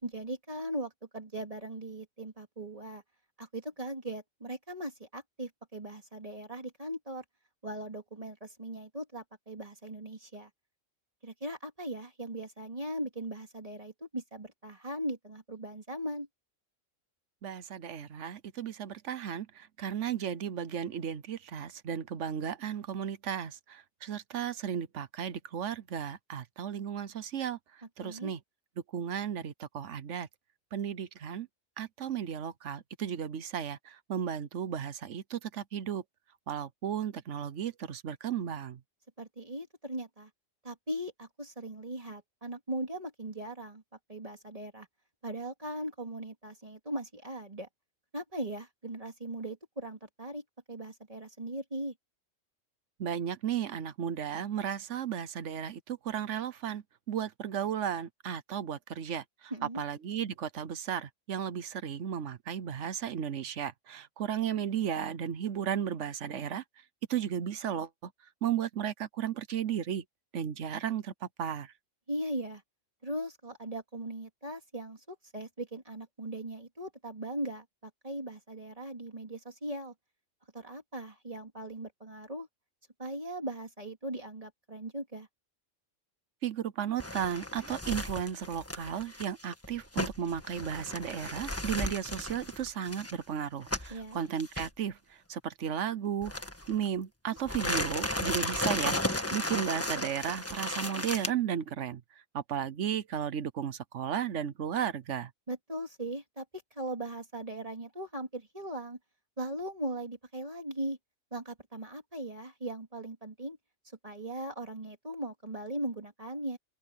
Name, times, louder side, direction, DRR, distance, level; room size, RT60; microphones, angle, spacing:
voice 1, 0.0-3.0 3.4-7.2 7.6-10.5 11.2-16.3 28.0-28.3 39.2-40.3 40.6-43.8 44.1-44.9 45.2-47.7 48.1-50.4 50.7-51.9 59.5-59.8 72.1-72.6 73.0-79.9 80.5-82.5 83.0-85.3 93.9-94.2 105.5-106.4 106.7-109.0 109.4-111.0 111.3-113.6 114.0-116.6, right 1 dB, 30° right, 2.9 m, -39 dB
voice 2, 17.4-28.4 28.9-30.3 30.7-31.5 31.8-36.0 36.5-38.8 53.0-66.6 67.1-68.1 68.4-70.0 70.3-71.7 86.4-96.3 96.7-102.0 102.3-105.3, right 8 dB, 70° right, 1.2 m, -34 dB
sound 1, 87.0-94.0 94.4-94.7 96.2-96.9 97.4-101.3, left 1 dB, 10° left, 1.6 m, -35 dB
open air
omnidirectional pair, 1.3 m